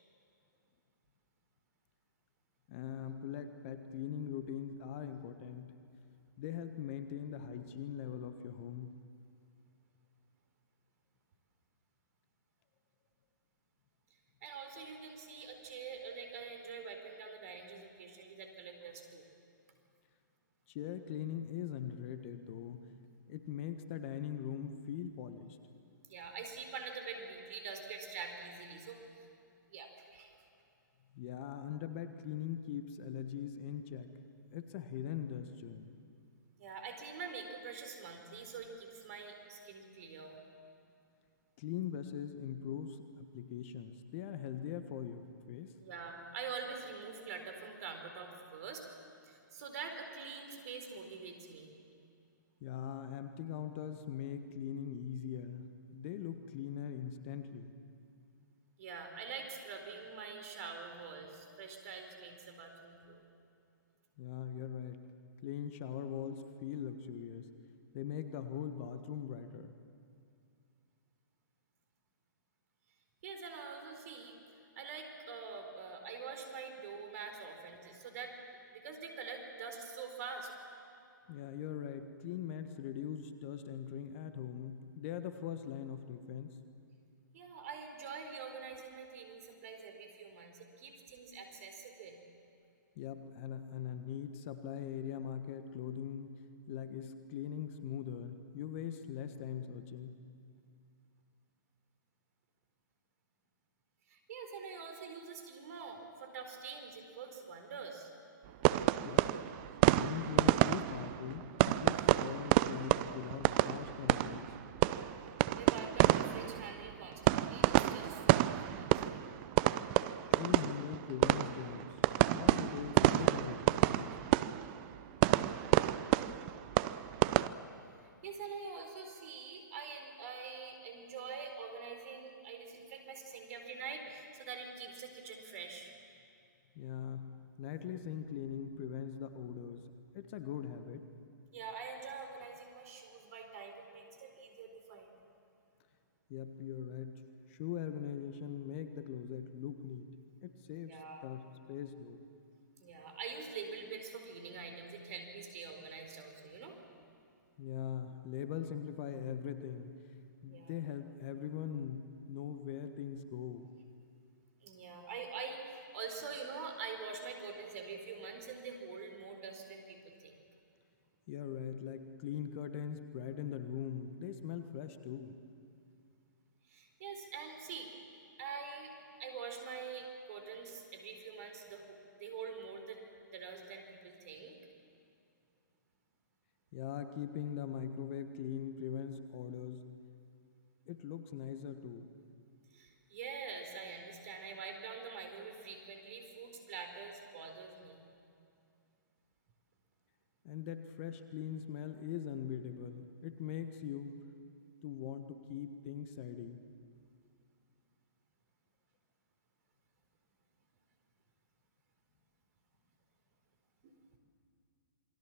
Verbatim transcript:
Uh, like pet cleaning routines are important. They help maintain the hygiene level of your home. And also, you can see a chair, uh, like I enjoy wiping down the dining chairs occasionally, that collect dust too. Chair cleaning is underrated though. It makes the dining room feel polished. Yeah, I sleep under the bed weekly, dust gets stacked easily. So, yeah. Yeah, underbed cleaning keeps allergies in check. It's a hidden dust germ. Yeah, I clean my makeup brushes monthly so it keeps my skin clear. Clean brushes improves applications. They are healthier for your face. Yeah, I always remove clutter from countertops first so that a clean space motivates me. Yeah, empty counters make cleaning easier. They look cleaner instantly. Yeah, I like scrubbing my shower walls. Fresh tiles makes the bathroom glow. Yeah, you're right. Clean shower walls feel luxurious. They make the whole bathroom brighter. Yes, and I also see I like uh, uh, I wash my doormats often so that because they collect dust so fast. Yeah, you're right. Clean mats reduce dust entering at home. They are the first line of defense. Yeah, I enjoy reorganizing my cleaning supplies every few months. It keeps things accessible. Yep, and a, and a neat supply area market clothing like is cleaning smoother. You waste less time searching. Yes, and I also use a steamer for tough stains. It works wonders. Yep, steam cleaning is powerful. It spoils clothes without harsh chemicals. I wipe down the fridge handle constantly. It still soaks nicely. Clean handle prevents germs. Wash rotates automatically. Yes, and I also see I I enjoy organizing. I disinfect my sink every night so that it keeps the kitchen fresh. Yeah, nightly sink cleaning prevents the odors. It's a good habit. Yeah, I enjoy organizing my shoes by type. It makes them easier to find. Yep, you're right. Shoe organization make the closet look neat. It saves Yeah, the space though. yeah. I use label bits for cleaning items. It helps me stay organized also. You know. Yeah, labels simplify everything. They Yeah. help everyone know where things go. Yeah, I, I also, you know, I wash my curtains every few months and they hold more dust than people think. You're right, like clean curtains brighten the room. They smell fresh too. Yes, and see, I I wash my curtains every few months. The, they hold more the, the dust than people think. Yeah, keeping the microwave clean prevents odors. It looks nicer too. Yes, I understand. I wipe down the microwave frequently. Food splatters bothers me. And that fresh clean smell is unbeatable. It makes you to want to keep things tidy.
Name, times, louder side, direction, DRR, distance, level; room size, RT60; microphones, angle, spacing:
voice 1, 2.7-5.7 6.4-8.9 20.7-22.8 23.3-25.6 31.1-34.1 34.5-35.9 41.6-45.7 52.6-57.7 64.2-65.0 65.4-67.5 67.9-69.7 81.3-86.6 93.0-96.4 96.7-100.2 109.0-109.2 109.9-114.5 120.3-122.1 122.3-124.1 136.7-137.3 137.6-141.0 146.3-147.2 147.5-150.1 150.4-152.2 157.6-159.9 160.4-163.7 171.3-175.4 186.7-189.9 190.9-192.1 200.4-204.2 204.8-206.6, left 9 dB, 40° left, 9 dB, 1.4 m, -41 dB
voice 2, 14.4-19.2 26.1-29.3 29.7-30.4 36.6-40.4 45.8-48.8 49.2-51.7 58.8-63.2 73.2-74.4 74.8-78.3 78.7-80.5 87.3-92.2 104.1-108.1 114.8-119.2 128.2-135.9 141.5-145.1 150.9-151.2 152.8-156.7 160.5-160.8 164.6-170.4 176.7-177.9 178.4-178.9 179.2-183.0 183.3-184.6 192.7-198.1 213.8-213.9, right 5 dB, 50° right, 5 dB, 4.3 m, -45 dB
sound 1, 108.6-127.5, right 16 dB, 30° right, 0.6 m, -30 dB
27.5 x 22.0 x 7.4 m, 2.5 s
figure-of-eight pair, 125°, 11 cm